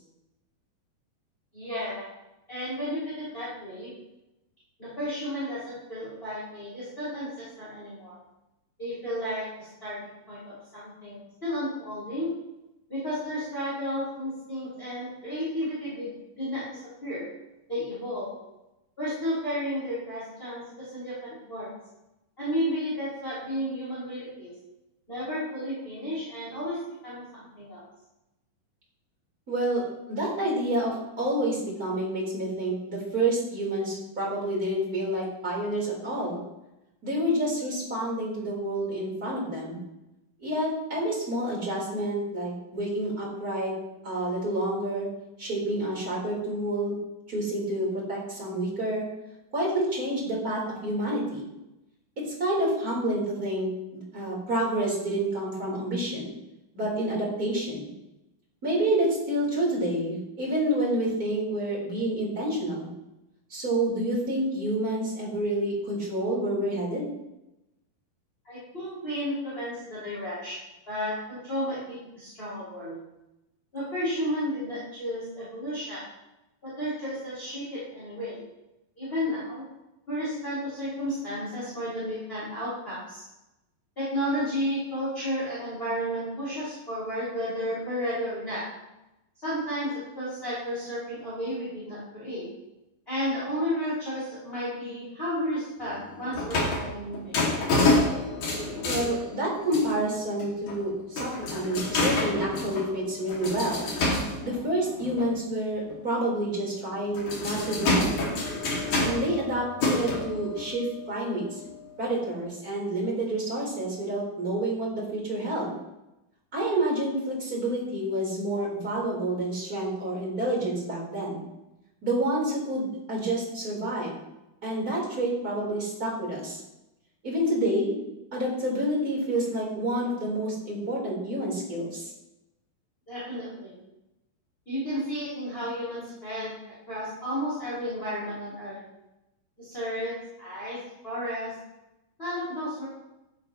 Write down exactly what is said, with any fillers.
Yeah. And when you put it that way, the first human doesn't feel like a distant ancestor anymore. They feel like the starting point of something still unfolding because their struggles, instincts, and creativity did, did not disappear. They evolved. We're still carrying their questions, just in different forms. And maybe that's what being human really is. Never fully finished and always becoming something else. Well, that idea of always becoming makes me think the first humans probably didn't feel like pioneers at all. They were just responding to the world in front of them. Yet, every small adjustment, like waking upright a little longer, shaping a sharper tool, choosing to protect some weaker, quietly changed the path of humanity. It's kind of humbling to think uh, progress didn't come from ambition, but in adaptation. Maybe that's still true today, even when we think we're being intentional. So, do you think humans ever really control where we're headed? I think we influence the direction, but control might be too strong a word. The first human did not choose evolution, but their choices shape it anyway. Even now, we respond to circumstances rather than plan outcomes. Technology, culture, and environment push us forward whether we're ready or not. Sometimes it feels like we're surfing a wave we did not create, and the only real choice might be how we respond once we're already moving. Well, that comparison to surfing, I mean, surfing actually fits really well. The first humans were probably just trying not to drown, and they adapted to shift climates, predators, and limited resources without knowing what the future held. I imagine flexibility was more valuable than strength or intelligence back then. The ones who could adjust survived, and that trait probably stuck with us. Even today, adaptability feels like one of the most important human skills. Definitely. You can see it in how humans spread across almost every environment on Earth. Deserts, ice, forests, none of those were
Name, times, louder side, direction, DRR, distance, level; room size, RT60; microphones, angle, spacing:
voice 1, 1.5-2.1 2.5-3.9 4.8-8.1 8.8-12.4 12.9-16.1 16.4-17.3 17.7-18.3 19.0-21.7 22.4-24.5 25.1-27.8 68.4-73.0 73.7-76.1 76.6-78.4 79.0-79.6 80.1-83.2 84.0-88.7 89.4-92.5 93.1-97.4 133.1-133.7 134.7-136.6 136.9-138.8 139.6-141.6 142.2-142.8, equal, 15° left, -10 dB, 5.8 m, -32 dB
voice 2, 29.5-29.8 30.1-36.4 37.0-39.8 40.4-43.7 44.0-45.1 45.4-47.0 47.3-49.1 49.5-51.4 52.2-56.3 56.7-57.9 58.6-62.9 63.5-67.1 98.8-103.9 104.4-108.2 109.0-111.6 112.0-115.7 116.5-121.4 122.0-124.1 124.6-126.6 127.2-127.9 128.3-132.1, right 1 dB, 25° right, -4 dB, 4.5 m, -28 dB
sound 1, 95.8-100.1 100.4-100.8 101.2-105.4 105.9-106.0 106.9-111.9 112.4-112.5, left 2 dB, 55° left, 3.7 m, -28 dB
15.5 x 12.0 x 3.2 m, 0.94 s
omnidirectional pair, 4.2 m